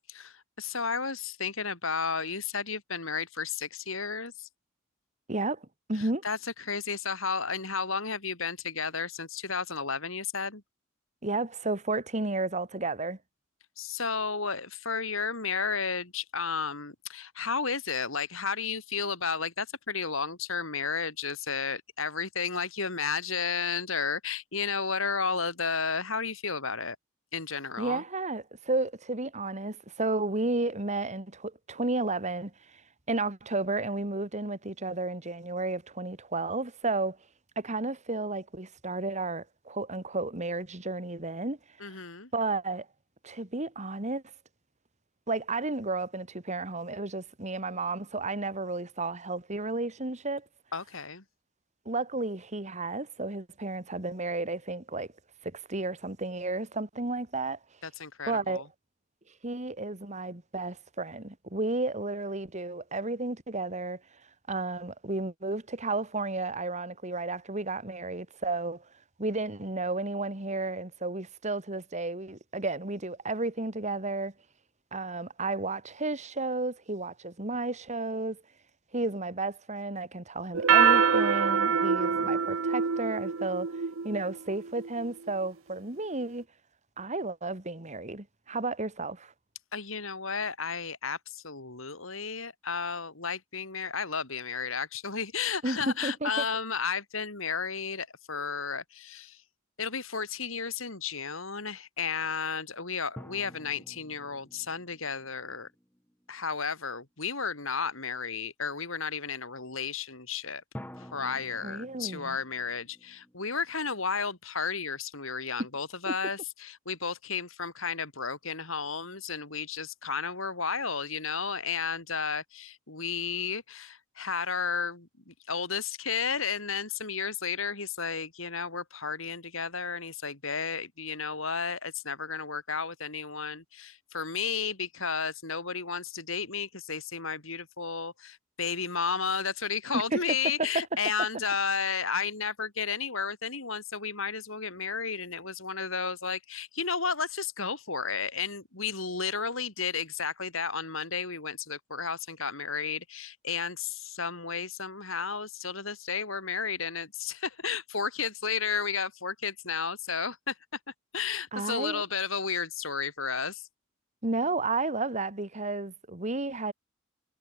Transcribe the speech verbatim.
So I was thinking about, you said you've been married for six years. Yep. hmm That's a crazy. So how and how long have you been together? Since two thousand eleven, you said? Yep. So fourteen years altogether. So for your marriage, um, how is it? Like, how do you feel about like that's a pretty long-term marriage. Is it everything like you imagined, or you know, what are all of the, how do you feel about it in general? Yeah. So to be honest, so we met in tw twenty eleven in October and we moved in with each other in January of twenty twelve. So I kind of feel like we started our quote unquote marriage journey then. Mm-hmm. But to be honest, like I didn't grow up in a two-parent home. It was just me and my mom. So I never really saw healthy relationships. Okay. Luckily, he has. So his parents have been married, I think, like sixty or something years, something like that. That's But incredible. he is my best friend. We literally do everything together. Um, we moved to California, ironically, right after we got married. So we didn't know anyone here. And so we still, to this day, we, again, we do everything together. Um, I watch his shows, he watches my shows. He is my best friend. I can tell him anything. He's my protector. I feel, you know, safe with him. So for me, I love being married. How about yourself? Uh, you know what? I absolutely uh like being married. I love being married actually. Um, I've been married for it'll be fourteen years in June, and we are we have a nineteen-year-old son together. However, we were not married, or we were not even in a relationship prior to Really? our marriage. We were kind of wild partiers when we were young, both of us. We both came from kind of broken homes, and we just kind of were wild, you know? And uh, we had our oldest kid, and then some years later he's like, you know, we're partying together, and he's like, babe, you know what, it's never going to work out with anyone for me because nobody wants to date me because they see my beautiful baby mama. That's what he called me. And uh, I never get anywhere with anyone. So we might as well get married. And it was one of those like, you know what? Let's just go for it. And we literally did exactly that on Monday. We went to the courthouse and got married. And some way, somehow, still to this day, we're married. And it's four kids later. We got four kids now. So that's a little I bit of a weird story for us. No, I love that because we had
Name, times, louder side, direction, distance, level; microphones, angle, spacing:
voice 1, 0.1-4.5 6.2-6.4 6.7-10.6 13.8-27.0 27.3-28.0 41.8-42.3 50.7-51.2 57.8-58.6 89.7-99.4 99.8-105.7 106.3-110.6 111.0-160.5 161.1-163.7, left 5 dB, 75° left, 3.8 m, -33 dB
voice 2, 5.3-6.2 11.2-13.2 27.8-37.2 37.6-42.0 42.3-42.9 43.2-44.2 45.3-50.5 51.9-55.1 55.4-57.8 58.3-58.6 59.4-68.9 69.2-74.3 74.9-78.4 78.9-86.4 87.0-89.3 95.6-96.4 111.6-112.4 116.1-116.2 139.9-140.7 161.5-162.0 164.2-166.7, right 2 dB, 35° right, 2.4 m, -32 dB
Ethereal Toll, 80.5-85.3, right 6 dB, 70° right, 0.9 m, -25 dB
sound 1, 103.2-106.5 110.7-114.1, equal, 10° left, 7.2 m, -49 dB
head